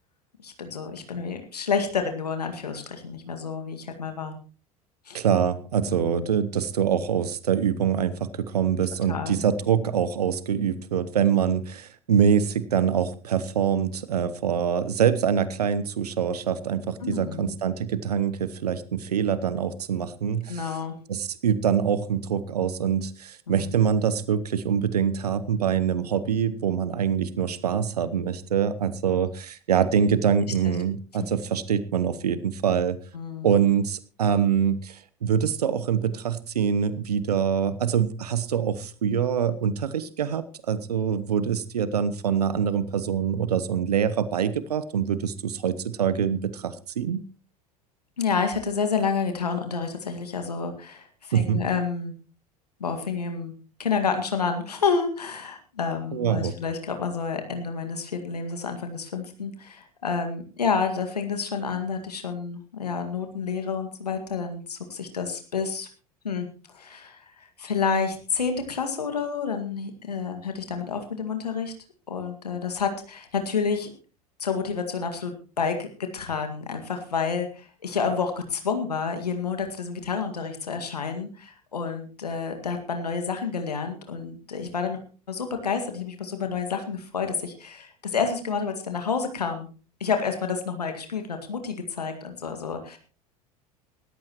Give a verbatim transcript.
Ich bin so ich bin irgendwie schlecht darin geworden, in Anführungsstrichen, nicht mehr so, wie ich halt mal war. Klar, also, d dass du auch aus der Übung einfach gekommen bist und Total. dieser Druck auch ausgeübt wird, wenn man mäßig dann auch performt, äh, vor selbst einer kleinen Zuschauerschaft, einfach dieser Mhm. konstante Gedanke, vielleicht 'n Fehler dann auch zu machen. Genau. Das übt dann auch 'n Druck aus und möchte Mhm. man das wirklich unbedingt haben bei 'nem Hobby, wo man eigentlich nur Spaß haben möchte? Also, ja, den Richtig. Gedanken also, versteht man auf jeden Fall. Mhm. Und, ähm, würdest du auch in Betracht ziehen, wieder also, hast du auch früher Unterricht gehabt? Also, wurde es dir dann von 'ner anderen Person oder so 'n Lehrer beigebracht und würdest du's heutzutage in Betracht ziehen? Ja, ich hatte sehr, sehr lange Gitarrenunterricht tatsächlich, also, fing, Mhm. ähm boah, fing im Kindergarten schon an. Ähm, war ich Wow. vielleicht grad mal so Ende meines vierten Lebensses, Anfang des fünften Ähm, ja, da fing das schon an, da hatte ich schon, ja, Notenlehre und so weiter. Dann zog sich das bis, hm, vielleicht zehnte Klasse oder so, dann hi äh, hörte ich damit auf mit dem Unterricht. Und, äh, das hat natürlich zur Motivation absolut beig getragen, einfach weil ich ja irgendwo auch gezwungen war, jeden Montag zu diesem Gitarrenunterricht zu erscheinen. Und, äh, da hat man neue Sachen gelernt und ich war dann immer so begeistert. Ich habe mich immer so über neue Sachen gefreut, dass ich das erste, was ich gemacht habe, als ich dann nach Hause kam ich habe erst mal das noch mal gespielt und habe es Mutti gezeigt und so, so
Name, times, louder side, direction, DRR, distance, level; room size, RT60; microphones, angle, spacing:
voice 1, 0.4-4.3 5.1-5.2 5.9-6.3 9.1-9.4 17.0-17.6 20.5-20.9 23.5-23.8 30.6-30.8 33.1-33.5 48.2-52.1 52.8-53.5 53.8-65.9 66.2-71.7 72.1-73.9 74.4-85.0 85.3-89.7 90.0-93.0, left 5 dB, 85° left, 6 dB, 2.0 m, -29 dB
voice 2, 5.1-20.6 21.1-33.0 33.4-47.2 51.3-51.6 56.1-56.5, right 8 dB, 80° right, 15 dB, 1.0 m, -25 dB
18.5 x 14.5 x 3.0 m, 0.38 s
figure-of-eight pair, 75°, 20 cm